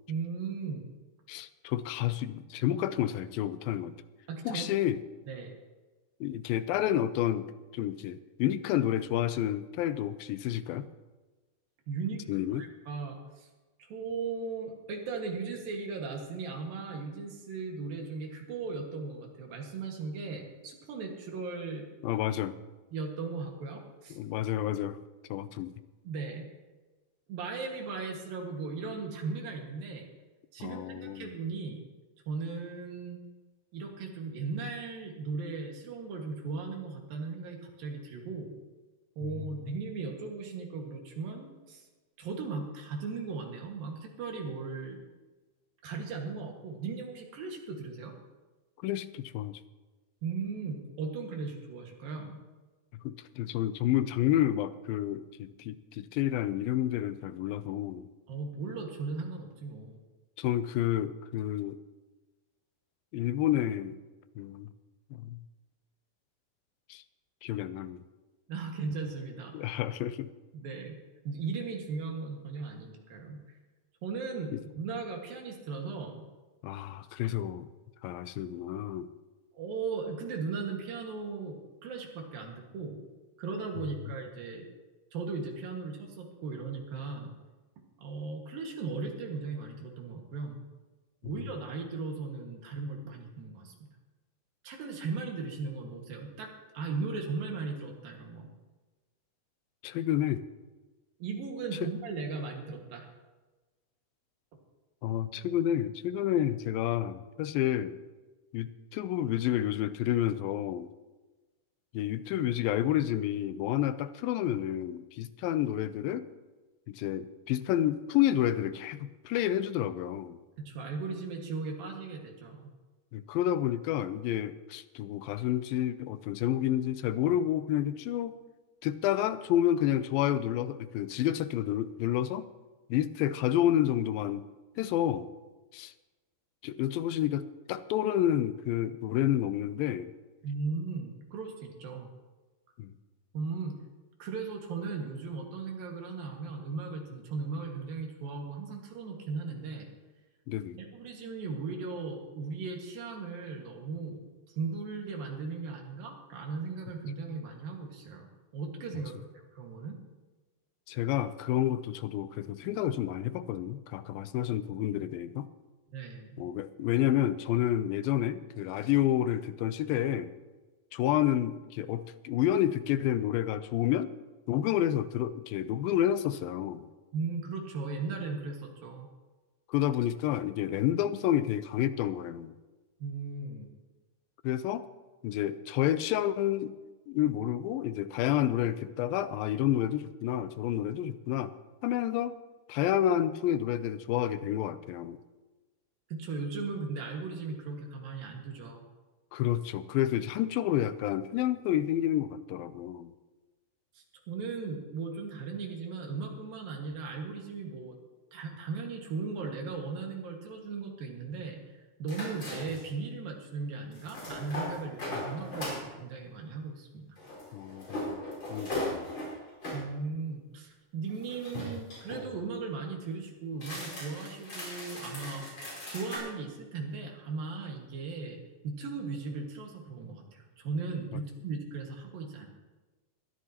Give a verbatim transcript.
음. 저도 가수 제목 같은 걸 잘 기억 못하는 것 같아요. 아, 그 정, 혹시 네. 이렇게 다른 어떤 좀 이렇게 유니크한 노래 좋아하시는 스타일도 혹시 있으실까요? 유니크. 지님은? 아, 총, 일단은 유진스 얘기가 나왔으니 아마 유진스 노래 중에 그거였던 것 같아요. 말씀하신 게 슈퍼내추럴이었던 아, 맞아요. 것 같고요. 맞아요, 맞아요. 저 같은. 네. 마이애미 바이애스라고 뭐 이런 장르가 있는데 지금 어, 생각해보니 저는 이렇게 좀 옛날 노래스러운 걸 좀 좋아하는 것 같다는 생각이 갑자기 들고 어, 음, 닉님이 여쭤보시니까 그렇지만 저도 막 다 듣는 것 같네요. 막 특별히 뭘 가리지 않는 것 같고 닉님 혹시 클래식도 들으세요? 클래식도 좋아하죠. 음, 어떤 클래식 좋아하실까요? 아, 그- 근데 저는 전문 장르 막 그 디테일한 이름들을 잘 몰라서 어, 몰라도 저는 상관없지 뭐. 저는 그, 그, 일본의 그, 어, 기억이 안 나네요. 아, 괜찮습니다. 네. 이름이 중요한 건 전혀 아니니까요. 저는 누나가 피아니스트라서, 아, 그래서 잘 아시는구나. 어, 근데 누나는 피아노 클래식밖에 안 듣고, 그러다 보니까 음, 이제, 저도 이제 피아노를 쳤었고 이러니까, 어, 클래식은 어릴 때 굉장히 많이 들었던 것 같고요. 오히려 음. 나이 들어서는 다른 걸 많이 듣는 것 같습니다. 최근에 제일 많이 들으시는 건 뭐세요? 딱, 아, 이 노래 정말 많이 들었다, 이런 거. 최근에, 이 곡은 최, 정말 내가 많이 들었다. 어, 최근에, 최근에 제가 사실 유튜브 뮤직을 요즘에 들으면서 이게 유튜브 뮤직 알고리즘이 뭐 하나 딱 틀어놓으면은 비슷한 노래들을 이제 비슷한 풍의 노래들을 계속 플레이를 해주더라고요. 그쵸. 알고리즘의 지옥에 빠지게 되죠. 네, 그러다 보니까 이게 누구 가수인지 어떤 제목인지 잘 모르고 그냥 이렇게 쭉 듣다가 좋으면 그냥 좋아요 눌러서 그 즐겨찾기로 눌- 눌러서 리스트에 가져오는 정도만 해서 저- 여쭤보시니까 딱 떠오르는 그 노래는 없는데 음, 그럴 수 있죠. 음, 음, 그래서 저는 요즘 어떤 생각을 하나 하면 음악을 듣는, 전 음악을 굉장히 좋아하고 항상 틀어놓긴 하는데, 네네. 알고리즘이 오히려 우리의 취향을 너무 둥글게 만드는 게 아닌가? 라는 생각을 굉장히 많이 하고 있어요. 어떻게 맞아요. 생각하세요, 그런 거는? 제가 그런 것도 저도 그래서 생각을 좀 많이 해봤거든요. 그 아까 말씀하신 부분들에 대해서. 네. 어, 왜, 왜냐면 저는 예전에 그 라디오를 듣던 시대에 좋아하는, 이렇게 어떻게, 우연히 듣게 된 노래가 좋으면 녹음을 해서 들어, 이렇게 녹음을 해놨었어요. 음, 그렇죠. 옛날에는 그랬었죠. 그러다 보니까 이게 랜덤성이 되게 강했던 거예요. 음, 그래서 이제 저의 취향을 모르고 이제 다양한 노래를 듣다가 아, 이런 노래도 좋구나, 저런 노래도 좋구나 하면서 다양한 풍의 노래들을 좋아하게 된 것 같아요. 그쵸. 요즘은 근데 알고리즘이 그렇게 가만히 안 두죠. 그렇죠. 그래서 이제 한쪽으로 약간 편향성이 생기는 것 같더라고요. 저는 뭐 좀 다른 얘기지만 음악뿐만 아니라 알고리즘이 뭐 다- 당연히 좋은 걸 내가 원하는 걸 틀어주는 것도 있는데 너무 내 비리를 맞추는 게 아닌가? 라는 생각을 요즘 음악을 들어서 굉장히 많이 하고 있습니다. 어, 맞아요. 그런 것 같아요. 음, 닉님 그래도 음악을 많이 들으시고 음악을 좋아하시고 아마 좋아하는 게 있을 텐데 아마 이게 유튜브 뮤직을 틀어서 그런 것 같아요. 저는 유튜브 뮤직 그래서 하고 있지 않아요.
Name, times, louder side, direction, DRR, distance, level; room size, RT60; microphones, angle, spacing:
voice 1, 0.1-0.9 4.3-4.7 5.3-5.6 11.9-12.2 12.5-13.5 13.8-21.9 22.9-24.2 26.0-26.5 27.3-30.1 30.5-31.8 32.3-33.2 33.7-38.5 39.2-41.8 42.2-45.0 45.8-48.1 50.2-52.4 58.3-60.0 68.5-69.7 70.5-71.0 71.3-73.4 74.0-76.2 79.5-83.0 83.4-84.7 85.1-87.3 88.0-90.6 91.2-93.7 94.6-98.5 101.2-103.1 120.6-122.7 140.4-142.1 143.3-143.8 144.2-149.9 150.8-154.2 154.5-158.3 158.5-160.0 165.9-166.5 177.1-179.1 183.0-183.7 196.1-198.9 204.0-208.0 208.3-211.6 212.0-217.2 219.7-225.4 225.9-232.5, right 4 dB, 75° right, 1 dB, 3.5 m, -37 dB
voice 2, 1.3-3.9 4.5-5.0 6.2-10.9 12.3-12.7 22.0-22.6 24.2-25.0 25.3-25.7 30.6-31.3 39.2-39.3 48.8-49.6 53.0-58.1 60.4-61.8 63.1-64.0 64.4-64.7 65.3-65.4 66.9-67.0 67.4-68.0 69.5-70.3 74.5-74.6 76.6-77.7 78.0-79.1 91.2-91.3 99.8-100.4 101.8-101.9 105.0-108.0 108.5-110.9 111.9-116.3 116.9-120.4 123.1-128.3 128.8-132.5 132.9-134.5 134.8-135.3 135.7-135.9 136.6-140.1 142.8-142.9 150.5-150.8 160.9-165.5 166.4-170.3 170.9-174.1 174.5-176.9 179.7-182.5 184.4-184.9 185.2-186.7 187.1-191.5 191.8-192.4 192.7-195.2 199.3-203.1 215.2-215.3 217.5-218.2 218.5-219.1, left 12 dB, 80° left, 13 dB, 2.4 m, -29 dB
sound 1, 212.1-213.0 213.9-215.9 217.2-219.8 221.1-222.3 223.5-226.2, left 1 dB, 35° left, 5.4 m, -38 dB
20.5 x 13.0 x 2.9 m, 1.2 s
omnidirectional pair, 4.2 m